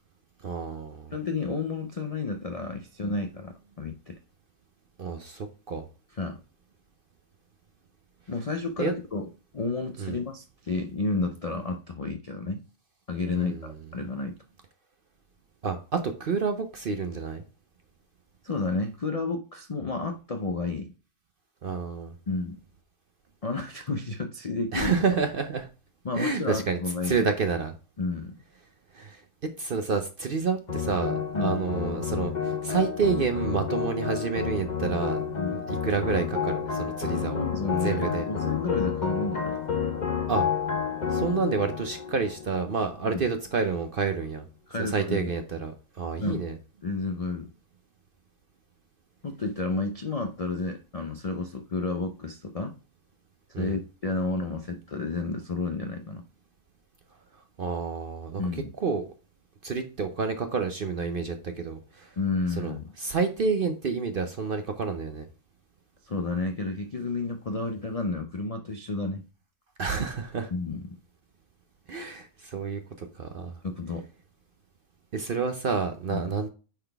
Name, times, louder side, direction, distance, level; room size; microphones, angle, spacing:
voice 1, 0.4-1.1 5.0-5.8 8.8-8.9 10.0-10.2 13.3-13.7 15.6-17.4 21.6-22.1 24.7-25.7 26.2-26.8 27.0-27.7 28.9-29.2 29.6-37.5 37.8-38.2 40.3-40.5 41.1-44.4 44.8-46.5 53.5-53.8 57.6-58.4 58.8-59.1 59.6-62.1 62.6-65.3 69.8-70.5 71.9-73.5 75.1-76.5, right 5 dB, 55° right, 0.6 m, -29 dB
voice 2, 1.1-4.2 6.2-6.4 8.3-12.6 13.1-14.4 18.4-20.9 22.3-22.6 23.4-24.9 26.0-27.3 28.0-28.3 31.3-31.6 35.4-35.6 37.2-39.6 43.0-43.3 44.7-45.3 46.2-46.4 46.8-47.5 49.2-52.8 53.6-56.2 58.4-58.7 62.2-62.9 66.0-69.2 70.5-70.9 73.6-74.0 76.1-76.3, left 3 dB, 70° left, 0.3 m, -31 dB
sound 1, 30.7-43.2, left 7 dB, 35° left, 1.0 m, -30 dB
8.7 x 4.0 x 3.4 m
omnidirectional pair, 1.6 m